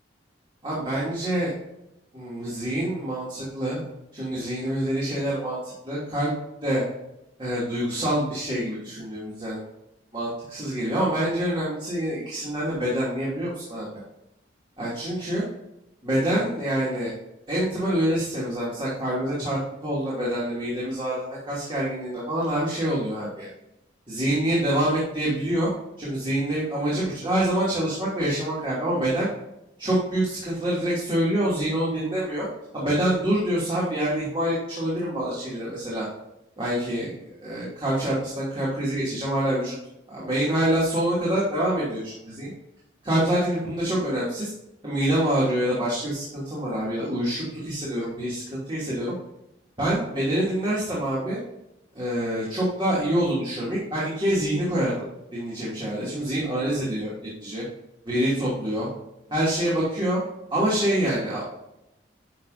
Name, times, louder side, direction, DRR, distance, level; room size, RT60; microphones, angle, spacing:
voice 1, 0.6-1.5 2.1-3.8 4.1-6.3 6.6-6.8 7.4-9.6 10.1-13.9 14.8-15.4 16.0-17.1 17.5-23.5 24.1-25.7 26.0-29.3 29.8-32.5 32.7-36.1 36.6-37.1 37.4-39.7 40.1-42.5 43.0-44.5 44.8-49.1 49.8-51.4 51.9-55.0 55.3-57.6 58.0-58.9 59.3-60.2 60.5-61.4, right 1 dB, 25° right, -8 dB, 2.9 m, -26 dB
11.5 x 6.2 x 2.7 m, 0.88 s
head